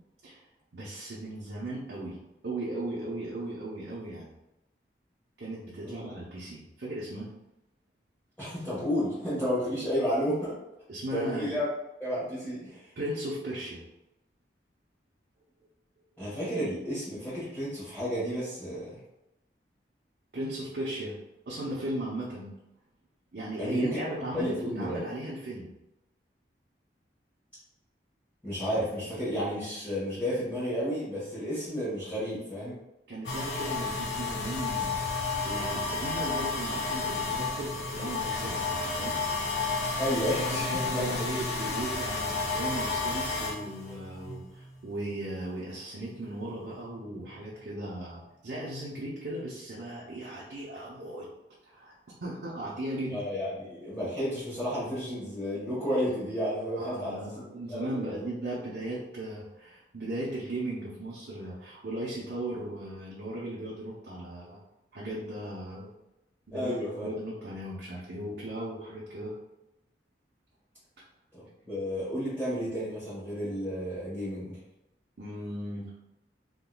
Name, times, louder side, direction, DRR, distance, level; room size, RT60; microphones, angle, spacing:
voice 1, 0.7-2.2 2.4-4.3 5.4-7.3 10.9-11.5 13.0-13.8 20.3-21.2 21.5-22.5 23.3-25.7 33.1-35.1 35.4-39.2 40.1-51.3 51.7-51.9 52.2-53.2 56.8-64.6 64.9-65.9 66.5-69.3 75.2-75.9, right 1 dB, 65° right, -6 dB, 0.6 m, -37 dB
voice 2, 5.7-6.0 8.4-10.5 11.1-11.7 12.0-12.9 16.2-19.0 23.6-24.0 24.3-25.0 28.4-32.7 40.0-40.7 40.9-41.1 53.1-57.2 57.7-58.1 66.5-67.1 71.3-74.6, equal, 10° left, -13 dB, 1.2 m, -32 dB
sound 1, 33.2-46.0 46.3-48.7, left 3 dB, 70° left, 0.6 m, -33 dB
3.6 x 2.8 x 2.2 m, 0.93 s
head